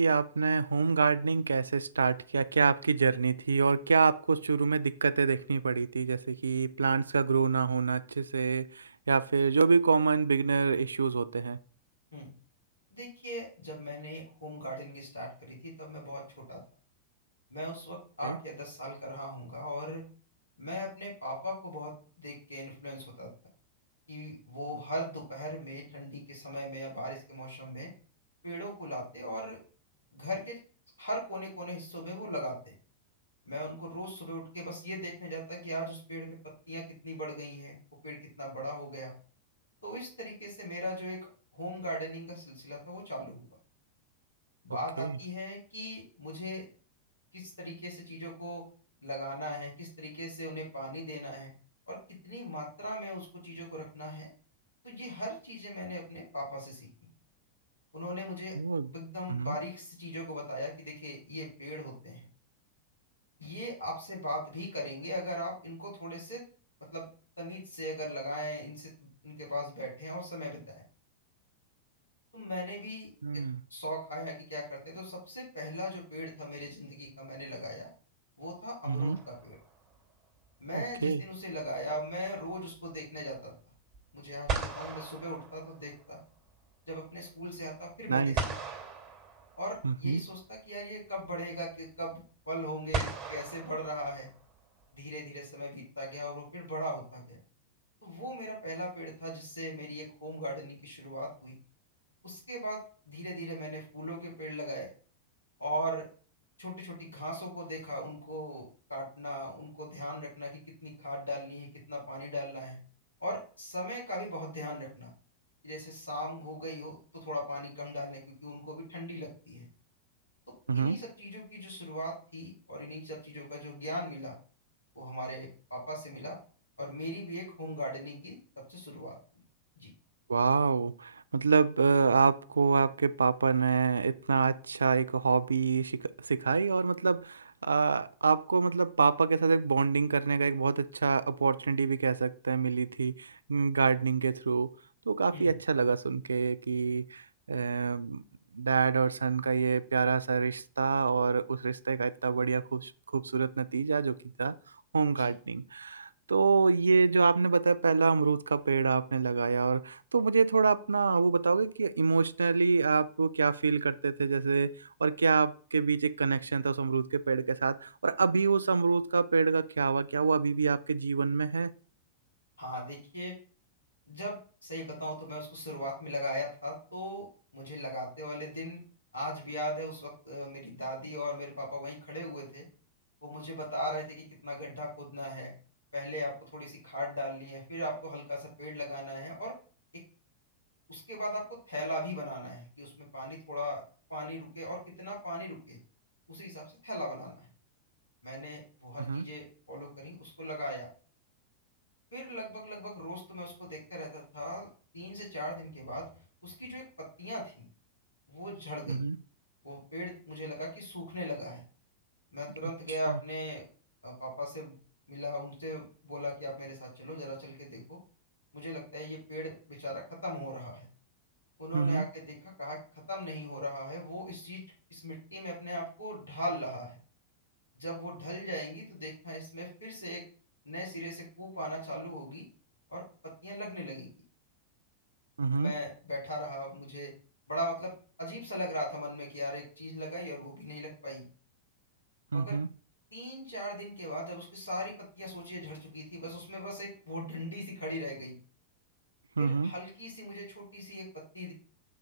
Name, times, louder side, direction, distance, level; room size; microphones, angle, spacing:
voice 1, 0.0-11.6 18.2-18.4 45.0-45.2 58.6-58.9 59.3-59.6 73.2-73.6 78.9-79.2 80.7-81.2 88.1-88.4 89.8-90.2 120.7-121.0 130.3-144.7 145.1-147.2 147.5-148.2 148.5-154.5 154.9-164.7 165.0-171.7 199.0-199.3 208.9-209.2 213.1-213.2 221.7-222.1 235.4-235.7 242.3-242.7 249.4-249.7, right 5 dB, 75° right, 0.3 m, -26 dB
voice 2, 12.9-16.6 17.5-20.0 20.6-23.3 24.1-27.9 28.4-29.6 30.1-30.6 31.0-32.7 33.5-37.8 38.0-39.1 39.8-41.3 41.5-43.5 44.6-46.7 47.3-48.7 49.0-51.5 51.9-54.3 54.8-57.1 57.9-58.6 58.8-62.3 63.4-66.4 66.9-67.1 67.4-70.8 72.3-73.4 73.7-77.9 78.4-79.6 80.6-83.5 84.1-86.2 86.9-88.4 89.6-94.3 94.9-97.4 98.0-101.6 102.2-104.9 105.6-106.1 106.6-112.8 113.2-115.1 115.6-119.7 120.7-124.4 125.0-126.4 126.8-128.4 128.7-129.2 129.8-129.9 145.3-145.5 155.2-155.3 172.6-173.4 174.1-177.3 177.5-178.8 179.1-182.7 183.2-185.5 185.9-189.6 190.9-193.8 194.1-195.8 196.3-197.5 198.2-200.9 202.1-204.7 204.9-206.1 206.4-207.6 208.3-209.0 209.6-211.6 212.3-213.7 214.0-214.7 215.1-218.0 218.5-220.9 221.6-224.6 224.9-227.0 227.7-230.3 230.6-232.5 232.9-234.1 235.6-237.1 237.5-241.3 242.3-242.6 243.1-248.3 249.4-251.5, equal, 80° left, 3.5 m, -39 dB
sound 1, 79.0-79.9 83.9-84.0 84.5-86.2 88.4-89.9 91.3-91.4 92.9-94.6, right 4 dB, 35° right, 3.1 m, -37 dB
6.6 x 3.9 x 5.6 m
figure-of-eight pair, 90°, 0 cm